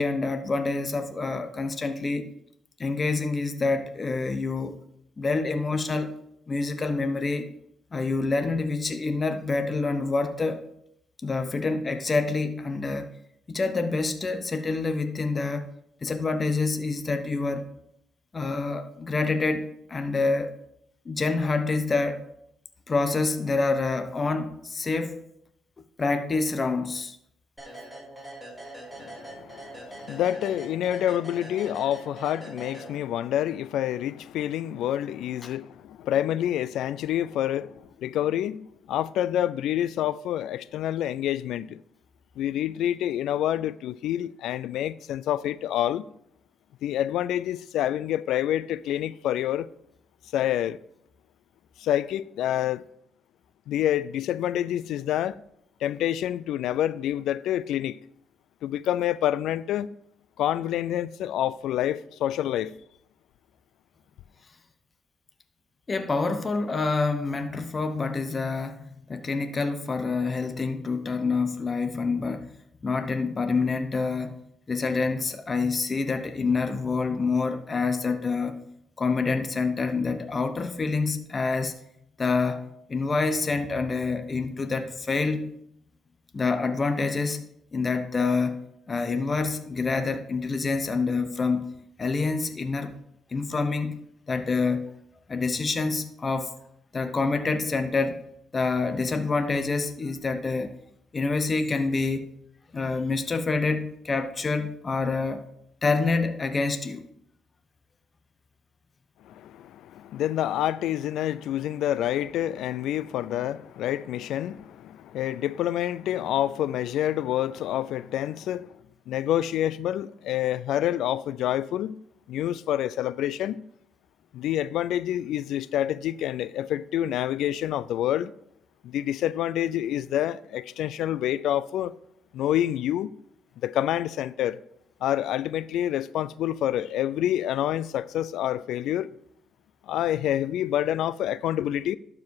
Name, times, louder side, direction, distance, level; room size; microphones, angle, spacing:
voice 1, 0.0-2.3 2.8-4.8 5.2-6.1 6.5-7.5 7.9-10.6 11.2-13.1 13.5-15.7 16.0-17.7 18.3-20.5 21.0-22.2 22.9-25.2 26.0-27.2 35.4-35.5 65.9-72.5 72.8-74.4 74.7-78.5 79.0-81.7 82.2-85.5 86.3-87.5 87.7-88.6 88.9-91.6 92.0-92.9 93.3-94.0 94.3-94.9 95.3-96.5 96.9-98.2 98.5-100.7 101.1-102.3 102.7-105.4 105.8-107.0, left 3 dB, 35° left, 0.9 m, -27 dB
sound 1, 27.6-33.4, right 1 dB, 5° right, 3.7 m, -42 dB
voice 2, 29.0-41.8 42.4-46.1 46.8-49.7 50.3-50.8 51.8-52.8 53.7-55.4 55.8-58.0 58.6-59.9 60.4-62.7 109.2-118.7 119.1-122.0 122.3-123.6 124.3-128.3 128.8-131.9 132.3-133.1 133.6-134.6 135.0-139.1 139.9-141.9, left 12 dB, 80° left, 0.3 m, -27 dB
12.0 x 4.8 x 4.7 m
cardioid pair, 90°, 0 cm